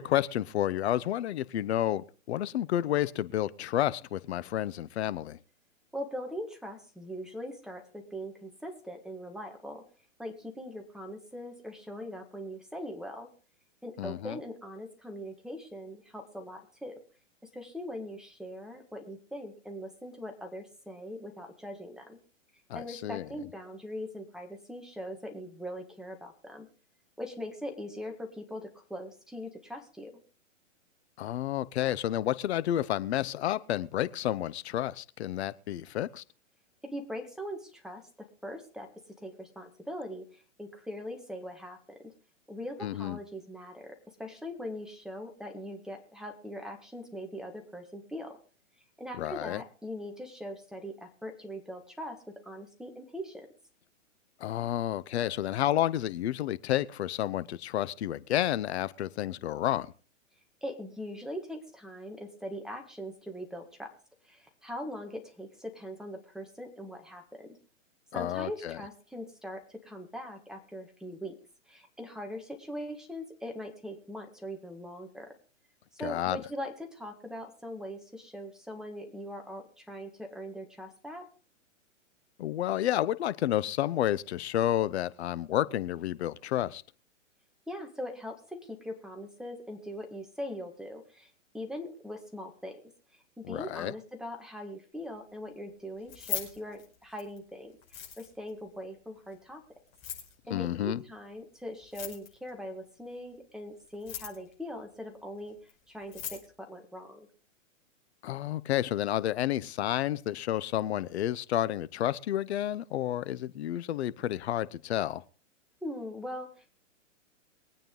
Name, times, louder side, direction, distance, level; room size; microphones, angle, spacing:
voice 1, 0.0-5.4 14.0-14.4 22.7-23.3 31.2-36.2 42.8-43.2 49.2-49.6 54.4-59.9 68.1-68.8 76.0-76.4 82.4-86.8 93.4-93.9 100.5-101.0 108.2-115.2, left 12 dB, 55° left, 0.9 m, -30 dB
voice 2, 5.9-9.8 10.2-13.3 13.8-17.0 17.4-22.2 22.7-26.7 27.2-30.1 36.8-38.0 38.4-38.9 39.2-42.1 42.5-48.4 49.0-53.5 60.6-63.9 64.2-67.5 68.1-71.3 71.7-75.3 76.0-81.3 87.7-92.8 93.4-99.6 100.5-107.3 115.8-116.7, equal, ahead, 1.7 m, -41 dB
Keys jangling, 96.0-97.4 97.8-98.5 99.9-100.3 101.8-102.5 103.9-104.5 105.7-105.8 106.0-106.5, left 9 dB, 30° left, 5.4 m, -39 dB
22.5 x 9.0 x 3.9 m
hypercardioid pair, 145°, 39 cm